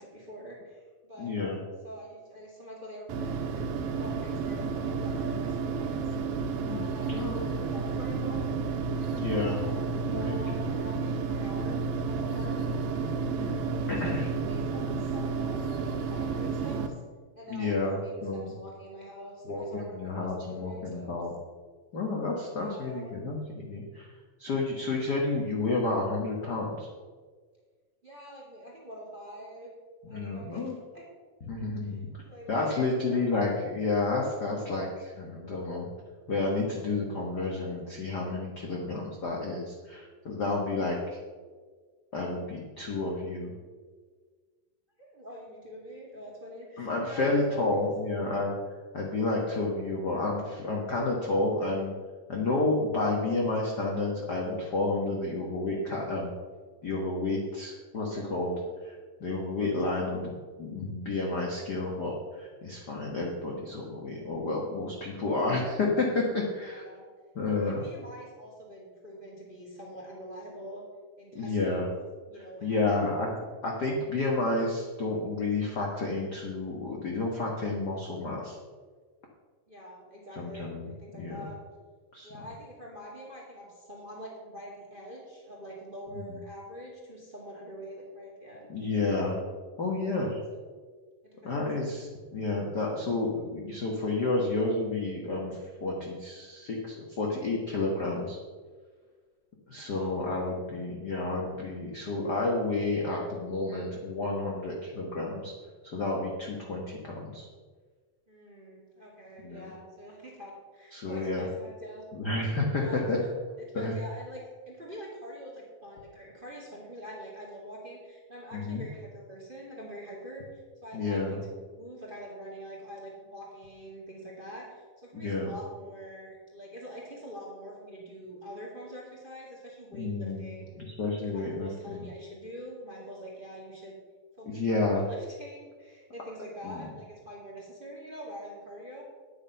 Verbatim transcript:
before, but Yeah. so I I saw my they were all pretty excited for me that my first feelings. Um, yeah, before you go, Yeah. Thank you. so I pre-ordered my card and they had some like food stamps, and then I Yeah. made So stamps walking in my house. Then I walking started in your house and posting my walking about. stamps. Oh, that's that's really Yeah. good. That's really good. So you so you said you you weigh about a hundred pounds. Yeah, like I think one oh five. I don't know. Mm. Like that That's sounds literally crazy. like, yeah, that's that's like, I don't know. Wait, I need to do the conversion and see how many kilograms that is, because that would be like, that would be two of you. Oh, you mean two of me? Oh, that's funny. I'm, I'm Yeah, fairly that's funny tall. because Yeah, I I'd be like two of you, but I'm f- I'm kind of tall. I'm I know by B M I standards, I would fall under the overweight cat um the overweight, what's it called? The overweight line on the B M I scale, but it's fine. Everybody's overweight, or well, most people are. yeah. I mean, Uh, B M I has also been proven to be somewhat unreliable in yeah, testing, you know, health. yeah. I I think B M Is don't really factor into they don't factor in muscle mass Yeah, exactly. sometimes. And things like Yeah. that. Yeah, I So think for my B M I, I I think I'm some I'm like right at the edge of like lower mhm. average to somewhat underweight, like right at the edge. Yeah. Oh yeah. Yeah, so it That depends. is yeah. That so so for yours, yours will be um forty six, forty eight kilograms. So I Oh, would be, yeah, I would be, so I weigh at the moment one hundred kilograms. So that would be two hundred twenty pounds. hmm. Okay, Yeah. yeah. So yeah, So that yeah. makes sense. Yeah. Um, it depends, yeah. And like, and for me, like cardio is like fun. Like car- cardio is fun for me. Like I like I love walking, and I'm actually a hmm very hyper person. Like I'm very hyper, so I like Yeah. being to move. Like I like running. I like I like walking, things like that. So for me, it's a Yeah. lot more like it's it takes a lot more for me to do other forms of exercise, especially Mm. weightlifting, which Especially my uncle was telling me weightlifting. I should do. My uncle's like, yeah, you should focus more on Yeah. weightlifting and things like that. Mm. Like it's probably more necessary, you know, rather than cardio.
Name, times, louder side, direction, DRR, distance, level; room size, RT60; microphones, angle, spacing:
voice 1, 0.0-1.3 1.8-3.6 3.9-6.1 6.6-8.4 8.9-12.6 13.5-16.9 17.4-21.1 22.6-23.1 28.0-29.7 30.1-30.6 30.9-31.0 31.8-33.2 45.0-47.9 66.6-67.1 67.4-70.8 71.2-71.9 72.3-72.9 79.7-81.5 82.2-88.7 89.9-90.6 91.3-91.7 99.9-100.5 108.3-112.0 112.8-113.3 113.7-114.4 114.7-130.8 131.2-134.0 134.4-139.0, equal, 20° right, -3 dB, 1.6 m, -45 dB
voice 2, 1.2-1.6 6.6-7.5 9.1-9.6 10.1-10.4 13.3-13.6 13.9-14.3 17.5-18.5 19.5-19.6 19.9-21.3 21.9-24.1 24.4-26.9 30.0-30.8 31.5-32.1 32.5-35.9 36.3-41.2 42.1-43.5 46.8-48.5 48.9-51.9 52.3-56.3 56.8-58.9 59.2-66.8 67.3-67.8 71.3-71.9 72.6-73.3 73.6-78.6 80.4-81.5 82.1-82.3 86.3-86.4 88.7-89.3 89.8-90.4 91.4-98.4 99.7-105.5 105.8-107.5 109.4-109.7 110.9-111.4 112.1-113.2 113.7-113.9 118.5-118.8 120.9-121.4 125.1-125.5 129.9-132.1 134.4-135.0 136.6-136.9, left 3 dB, 60° left, -1 dB, 1.0 m, -30 dB
sound 1, 3.1-16.9, right 5 dB, 85° right, 2.6 m, -31 dB
10.5 x 8.3 x 5.5 m, 1.5 s
omnidirectional pair, 4.0 m